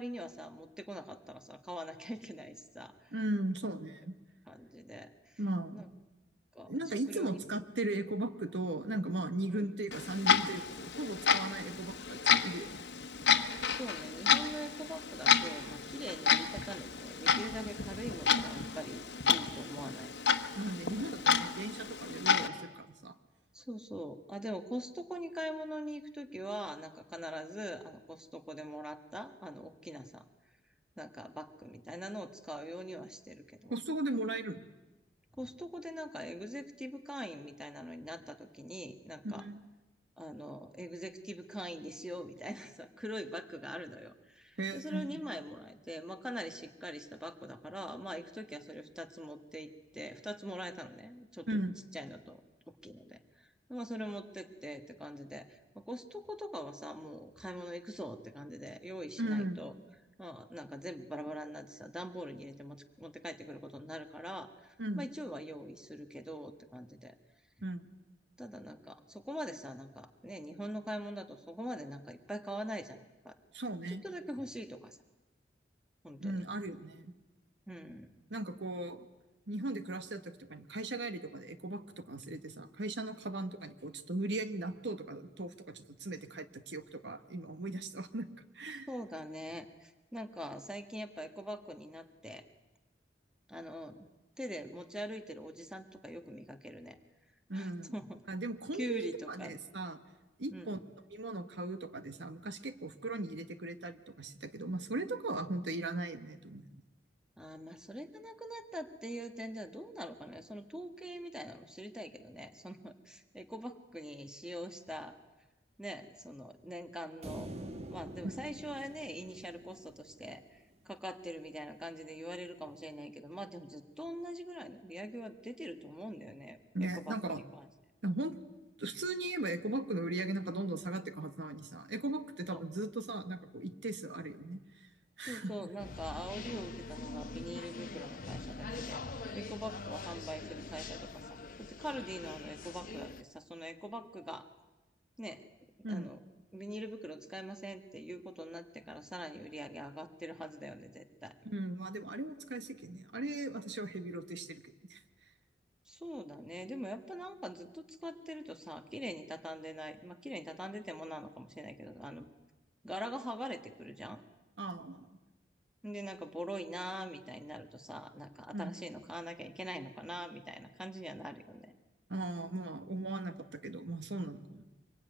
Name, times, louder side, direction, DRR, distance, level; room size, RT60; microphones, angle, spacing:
voice 1, 0.0-3.1 4.5-5.1 5.7-5.8 6.5-6.7 7.1-7.5 9.5-9.7 13.7-19.0 19.3-20.1 23.5-30.2 31.0-33.7 35.4-39.4 40.2-51.5 51.9-52.4 52.8-59.7 60.2-67.1 68.4-73.3 73.9-75.0 76.0-76.4 77.7-78.1 88.9-92.4 93.5-94.0 94.4-97.0 97.5-98.2 98.8-99.6 100.5-100.7 107.4-115.2 115.8-117.5 117.9-126.6 127.1-127.7 132.5-132.6 135.3-144.5 145.2-145.4 145.9-146.2 146.5-151.3 155.9-162.3 162.8-164.2 165.8-171.7, equal, 5° right, 7 dB, 1.5 m, -43 dB
voice 2, 3.1-4.2 5.4-5.9 6.7-12.8 20.6-23.2 33.7-34.7 39.2-39.6 44.6-45.1 51.5-51.7 59.2-59.6 64.8-65.0 67.6-67.8 73.5-74.0 76.2-77.1 78.3-79.1 79.5-88.3 88.5-88.9 97.5-97.9 98.3-100.0 100.4-100.8 101.1-106.8 118.2-118.4 126.7-127.4 128.0-128.4 128.8-134.6 135.2-135.7 145.8-146.1 151.4-154.6 154.9-155.0 164.6-165.0 168.5-168.7 172.1-174.6, right 2 dB, 80° right, 10 dB, 1.4 m, -38 dB
Clock, 9.9-22.5, left 7 dB, 70° left, 1.2 m, -31 dB
sound 1, 117.2-120.6, right 1 dB, 35° right, 1.4 m, -47 dB
sound 2, 135.8-143.2, left 3 dB, 50° left, 0.8 m, -44 dB
25.5 x 22.0 x 9.3 m, 1.1 s
head